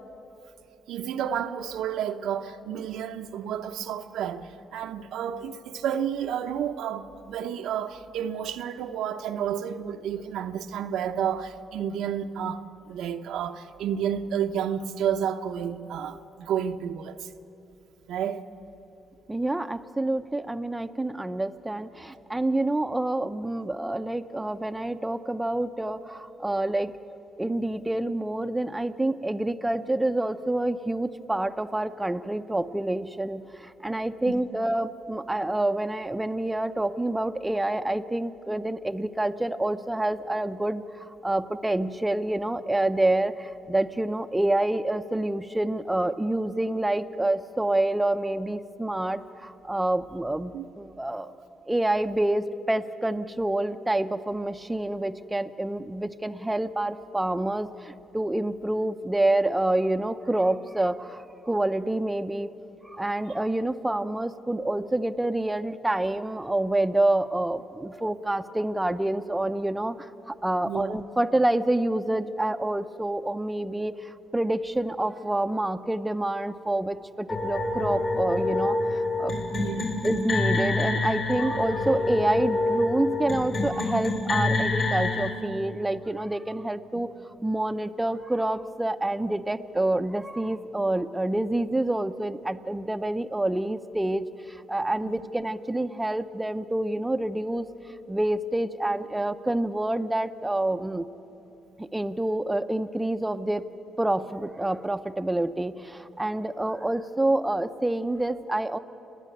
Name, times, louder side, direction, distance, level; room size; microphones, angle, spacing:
voice 1, 0.9-17.3 18.1-18.5 34.3-34.4 50.5-50.7 70.6-71.0 79.5-79.9, right 9 dB, 80° right, 0.8 m, -31 dB
voice 2, 19.3-27.0 27.4-51.3 51.7-62.5 62.8-79.3 80.0-87.1 87.4-101.1 101.8-103.7 104.0-108.8, right 1 dB, 10° right, 0.7 m, -27 dB
sound 1, 77.3-85.3, left 2 dB, 50° left, 4.3 m, -27 dB
29.0 x 10.0 x 9.3 m
cardioid pair, 90°, 0 cm